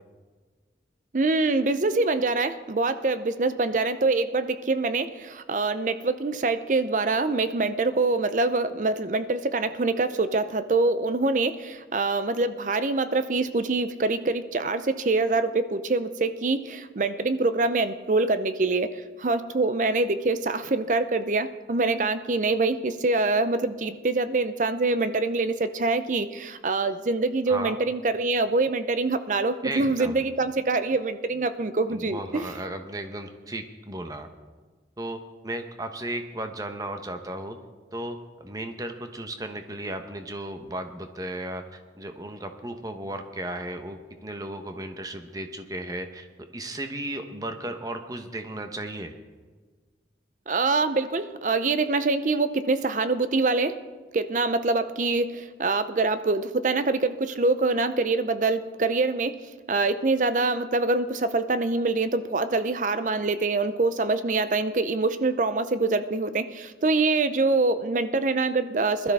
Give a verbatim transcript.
हुँ, business ही बन जा रहा है, बहुत बिज़नेस बन जा रहे हैं। तो एक बार देखिए मैंने अ, नेटवर्किंग साइट के द्वारा मैं एक मेंटर को मतलब मतलब मेंटर से कनेक्ट होने का सोचा था। तो उन्होंने अ, मतलब भारी मात्रा फ़ीस पूछी, करीब-करीब चार से छह हज़ार रुपए पूछे मुझसे कि मेंटरिंग प्रोग्राम में एनरोल करने के लिए। हाँ, तो मैंने देखिए साफ इनकार कर दिया। मैंने कहा कि नहीं भई इससे अ, मतलब जीतते-जागते इंसान से मेंटरिंग लेने से अच्छा है कि अ, ज़िंदगी जो हाँ, मेंटरिंग कर रही है, वही मेंटरिंग अपना लो। मतलब एकदम। ज़िंदगी कम सिखा रही है, मेंटरिंग आप उनको जी। हाँ, हाँ, अ, आपने एकदम ठीक बोला। तो मैं आपसे एक बात जानना और चाहता हूँ, तो मेंटर को चूज़ करने के लिए आपने जो बात बताया, जो उनका प्रूफ ऑफ वर्क क्या है, वो कितने लोगों को मेंटरशिप दे चुके हैं, तो इससे भी बढ़कर और कुछ देखना चाहिए? अ, बिल्कुल अ, ये देखना चाहिए कि वो कितने सहानुभूति वाले हैं, कितना मतलब आपकी आप अगर आप होता है ना कभी-कभी कुछ लोग ना करियर बदल करियर में अ, इतने ज़्यादा मतलब अगर उनको सफलता नहीं मिल रही है तो बहुत जल्दी हार मान लेते हैं, उनको समझ नहीं आता, इनके इमोशनल ट्रॉमा से गुज़रते होते हैं। तो ये जो मेंटर है ना अगर अ, स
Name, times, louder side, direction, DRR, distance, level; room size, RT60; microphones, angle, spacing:
voice 1, 1.1-32.5 50.5-53.8 54.1-59.4 59.7-69.1, right 3 dB, 45° right, 11 dB, 0.6 m, -25 dB
voice 2, 27.5-27.8 29.6-30.3 31.9-34.3 35.0-37.6 37.9-46.3 46.5-49.1, right 1 dB, 20° right, 6 dB, 1.0 m, -35 dB
20.5 x 12.5 x 3.5 m, 1.4 s
head